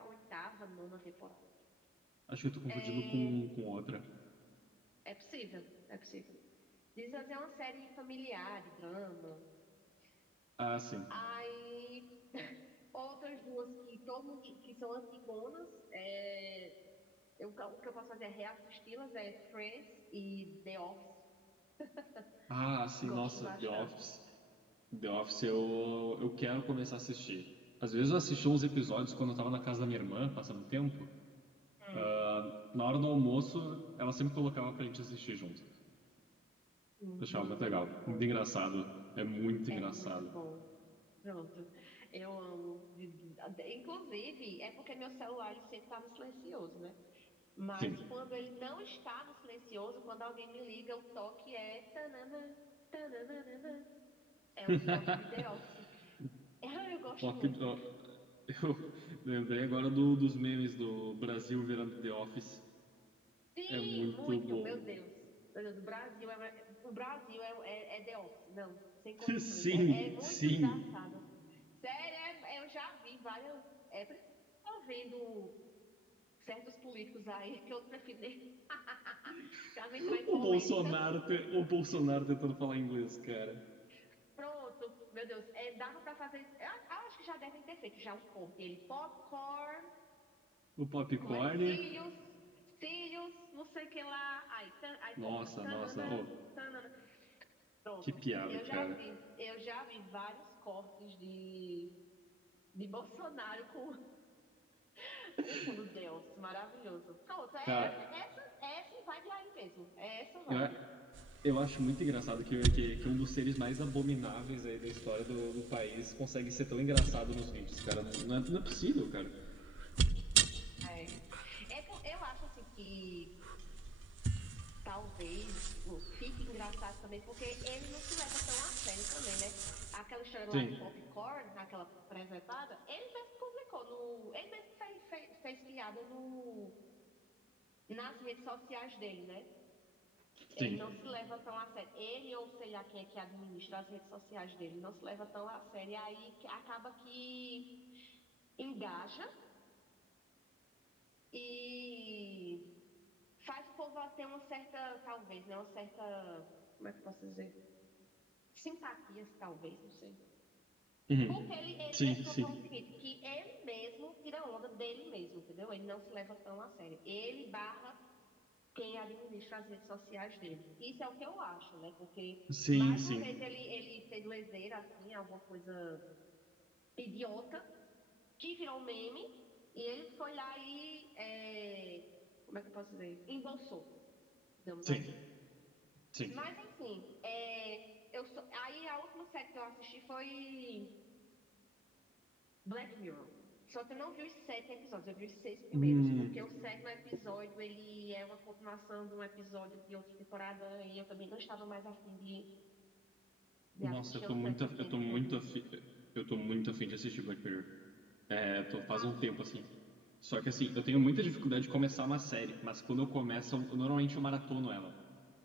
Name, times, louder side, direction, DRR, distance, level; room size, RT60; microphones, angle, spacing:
voice 1, 0.0-1.4 2.7-3.3 5.0-6.3 7.0-9.4 11.1-12.0 12.3-12.6 12.9-16.7 17.4-19.8 20.1-21.0 21.8-22.6 23.0-23.9 31.8-32.1 37.0-38.3 39.7-40.6 41.2-47.3 47.6-52.6 52.9-53.8 54.6-56.2 56.6-57.8 63.6-65.1 65.5-68.8 69.0-71.2 71.5-73.6 73.9-74.2 74.6-75.5 76.4-78.4 78.7-81.0 83.9-84.1 84.4-89.9 91.2-92.1 92.8-96.2 96.6-97.4 97.8-98.2 98.5-101.9 102.7-104.0 104.9-110.7 120.8-123.3 124.8-136.7 137.9-139.5 140.6-147.6 147.9-148.2 148.6-149.3 151.3-152.6 153.4-156.5 156.8-157.5 158.5-160.2 161.3-168.0 168.7-172.4 172.7-176.0 177.0-177.7 178.4-179.3 179.7-182.0 182.5-183.9 184.6-185.2 186.3-190.9 192.6-193.3 193.7-200.0 200.3-202.5 203.7-205.5 208.9-209.1, equal, 10° left, 4 dB, 1.5 m, -48 dB
voice 2, 2.3-4.0 10.6-11.1 22.5-24.2 24.9-27.4 27.8-31.1 31.9-35.6 37.2-38.9 39.2-40.3 47.8-48.0 54.7-55.2 56.2-56.3 57.2-57.8 58.1-58.2 58.5-62.6 63.7-64.8 69.2-70.8 79.3-83.6 90.8-91.8 95.2-96.3 98.0-98.9 105.4-105.8 107.7-107.9 110.5-110.7 111.4-119.5 130.5-130.7 140.4-140.8 161.1-161.3 161.9-162.5 172.5-173.2 184.9-185.0 186.1-186.3 195.7-196.3 203.8-205.6 206.2-207.6 208.3-209.6 210.2-214.9, right 1 dB, 25° right, 4 dB, 0.8 m, -37 dB
sound 1, 111.1-130.0, right 5 dB, 80° right, 0.8 m, -40 dB
28.0 x 16.5 x 8.6 m, 2.5 s
head